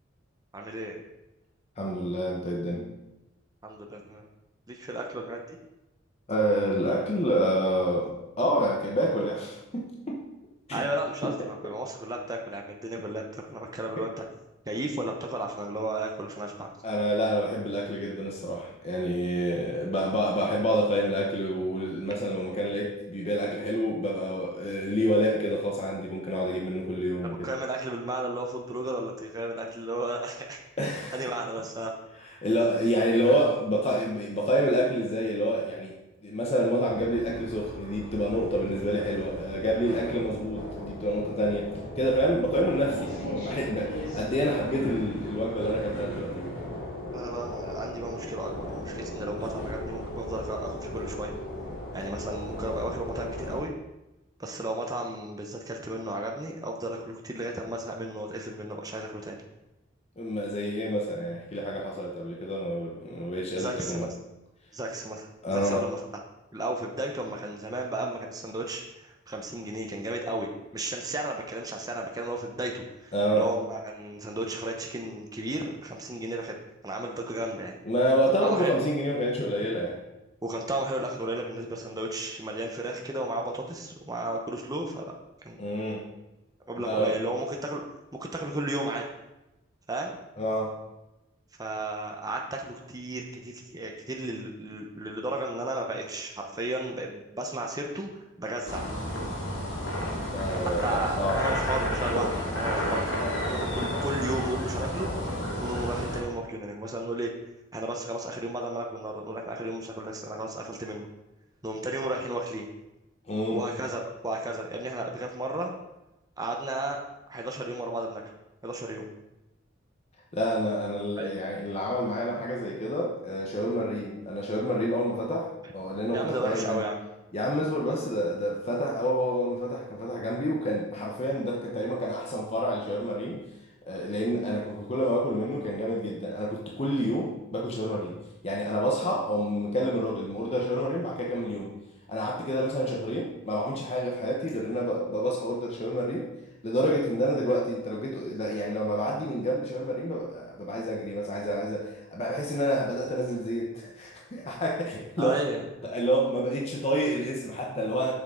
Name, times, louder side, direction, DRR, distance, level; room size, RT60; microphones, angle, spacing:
voice 1, 0.5-1.0 3.6-4.3 4.7-5.6 10.7-14.2 14.6-16.7 27.2-30.6 31.1-31.9 47.1-51.3 51.9-53.7 54.4-59.4 63.5-64.1 64.7-66.0 66.5-76.5 76.8-77.8 78.4-78.7 80.4-85.0 85.4-85.7 86.7-87.8 88.3-89.1 89.9-90.1 91.6-98.8 100.8-105.1 105.6-107.3 107.7-111.1 111.6-112.7 113.5-115.7 116.4-117.0 117.3-118.3 118.6-119.1 121.2-121.3 126.1-127.0 155.2-155.6, right 1 dB, 20° right, 1 dB, 0.8 m, -34 dB
voice 2, 1.8-3.0 6.3-10.2 10.7-10.9 11.2-11.3 14.0-14.1 16.8-27.5 30.8-31.2 32.4-35.9 36.2-46.5 60.2-64.1 65.4-65.9 73.1-73.5 77.9-80.0 85.6-86.0 86.8-87.2 90.4-90.8 100.1-101.4 113.3-113.6 120.3-126.8 127.3-133.4 133.9-138.2 138.4-141.7 142.1-146.3 146.6-155.4 155.9-158.1, equal, 30° left, -1 dB, 0.9 m, -28 dB
sound 1, 36.9-53.6, left 1 dB, 85° left, 2.4 m, -37 dB
sound 2, 98.6-106.2, equal, 65° left, 2.1 m, -30 dB
7.5 x 6.3 x 3.7 m, 0.95 s
head